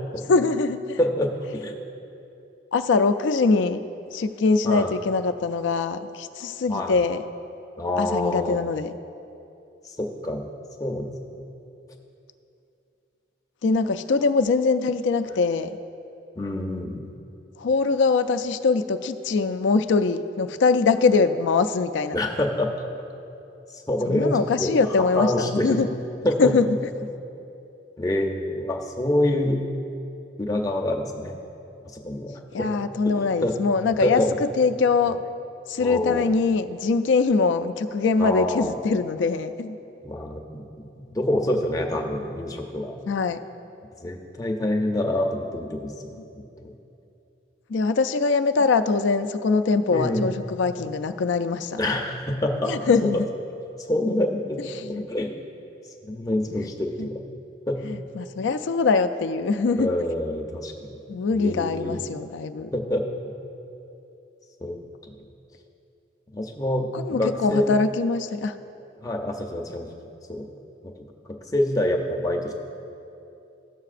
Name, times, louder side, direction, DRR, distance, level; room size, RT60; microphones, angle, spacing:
voice 1, 0.3-1.0 2.7-3.8 4.1-7.2 8.0-8.9 13.6-15.7 17.6-22.2 24.1-25.9 26.4-26.7 32.5-35.2 35.7-39.8 43.1-43.4 47.7-51.8 52.6-53.3 54.7-55.1 57.0-57.1 57.8-59.9 61.1-62.7 66.9-68.5, left 4 dB, 75° left, 9 dB, 0.4 m, -23 dB
voice 2, 1.0-1.7 4.6-4.9 6.7-7.0 7.8-8.6 9.8-10.5 10.8-11.4 16.4-17.1 22.1-22.7 23.7-24.7 25.1-25.8 26.2-26.5 28.0-29.6 30.4-31.3 31.9-32.7 33.0-33.5 34.0-34.4 35.8-36.2 38.2-38.7 40.0-43.0 44.0-46.7 49.9-50.3 51.8-52.7 53.9-55.3 56.0-57.2 57.7-58.0 59.8-61.0 61.3-62.0 62.7-63.3 64.6-64.8 66.3-67.7 69.0-69.9 70.3-70.5 70.8-70.9 71.5-72.5, left 1 dB, 20° left, 1 dB, 0.5 m, -26 dB
14.5 x 6.7 x 2.5 m, 2.8 s
head